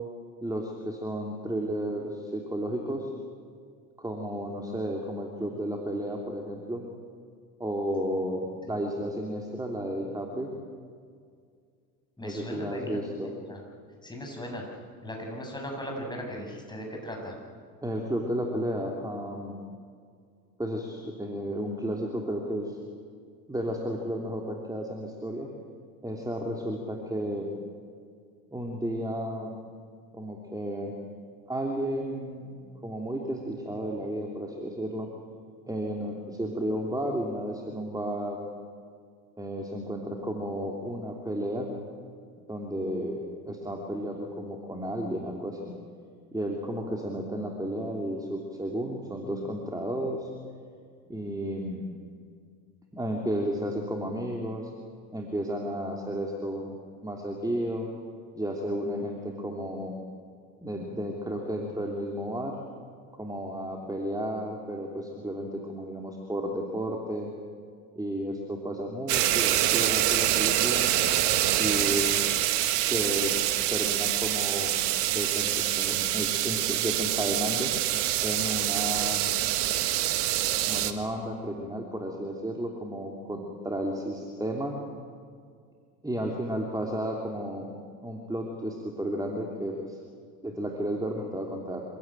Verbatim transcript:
los que son thrillers psicológicos, como, no sé, como El Club de la Pelea, por ejemplo, o La Isla Siniestra, la de DiCaprio. Me No sé si suena la la has isla visto. siniestra. Sí me suena. La que no me suena fue la primera que dijiste. ¿De qué trata? El Club de la Pelea, am, pues es eh, un clásico, creo que es de las películas mejor rankeadas en la historia. Esa resulta que un día como que alguien como muy desdichado de la vida, por así decirlo, eh, no- siempre iba a un bar y una vez en un bar eh, se encuentra como una pelea donde estaban peleando como con alguien, algo así, y él como que se mete en la pelea y su- según son dos contra dos y ahí empiezan, se hacen como amigos, empiezan a hacer esto más seguido, ya se une gente como de, de- creo que dentro del mismo bar, como a pelear, pero pues simplemente como digamos por deporte, y esto pasa mucho y así durante la película, y que termina como desen- eh, desencadenando en una como en una banda criminal, por así decirlo, como contra el sistema. Y al final pasa como un plot twist súper grande que pues si te la quieres ver no te va a contar.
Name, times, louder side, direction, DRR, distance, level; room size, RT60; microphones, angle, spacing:
voice 1, 0.4-3.1 4.0-6.8 7.6-10.5 12.2-13.4 17.8-19.6 20.6-22.8 23.5-25.5 26.0-27.5 28.5-29.6 30.1-30.9 31.5-32.5 32.8-35.1 35.7-38.4 39.4-41.7 42.5-45.7 46.3-50.3 51.1-51.8 52.9-54.7 55.1-56.8 57.0-57.9 58.3-59.9 60.6-62.6 63.2-67.3 67.9-70.9 71.6-72.1 72.6-73.3 73.7-74.8 75.1-77.7 78.2-79.3 80.7-84.8 86.0-87.7 88.0-90.0 90.4-91.8, equal, 10° right, 1 dB, 3.1 m, -32 dB
voice 2, 12.2-13.0 13.5-13.6 14.0-14.6 15.0-17.4, equal, 10° left, 0 dB, 7.5 m, -38 dB
sound 1, 69.1-80.9, right 13 dB, 65° right, 1.8 m, -26 dB
26.0 x 16.5 x 9.0 m, 2.1 s
hypercardioid pair, 85°, 45 cm